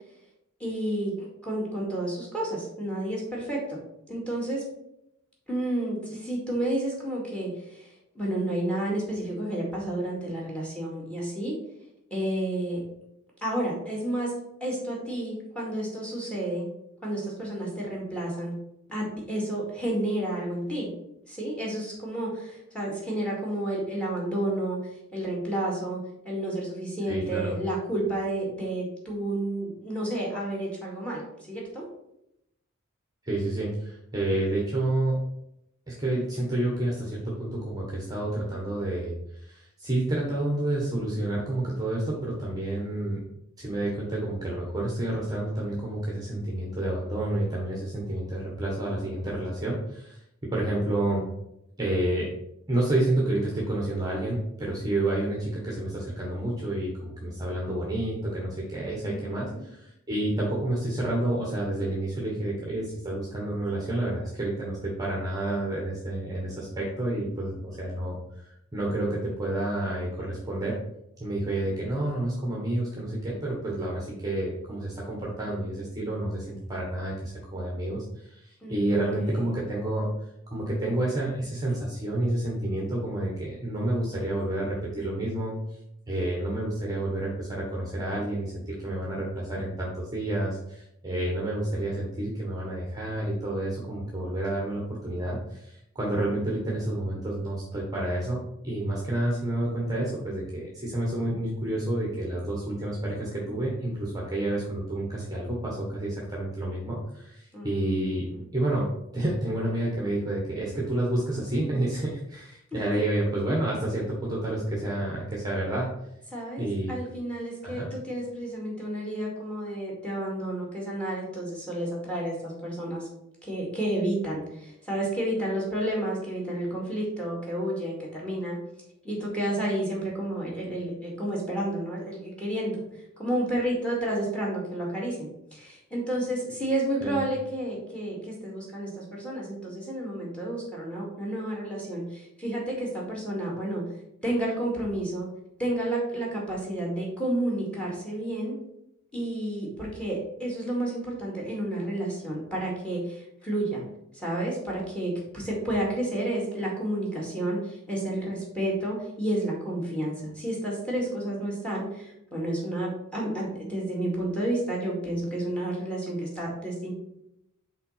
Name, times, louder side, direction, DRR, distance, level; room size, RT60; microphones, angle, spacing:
voice 1, 0.6-3.8 4.1-4.6 5.5-11.5 12.1-12.8 13.4-14.3 14.6-16.7 17.0-18.5 18.9-20.9 21.3-24.8 25.1-26.0 26.2-31.2 31.5-31.8 59.0-59.6 78.6-79.4 107.5-108.4 112.7-112.8 116.3-123.1 123.4-128.6 129.0-132.8 133.2-143.8 144.2-145.3 145.6-148.6 149.1-153.8 154.1-166.9, right 1 dB, 5° left, -3 dB, 2.1 m, -31 dB
voice 2, 27.1-27.6 33.2-35.2 35.9-43.2 43.6-50.2 50.5-51.2 51.8-52.3 52.7-70.8 71.2-80.1 80.5-85.6 86.1-108.2 108.5-115.9 116.6-116.9 117.6-117.9 137.0-137.3, right 1 dB, 20° right, -3 dB, 1.2 m, -29 dB
5.5 x 3.8 x 5.6 m, 0.81 s
head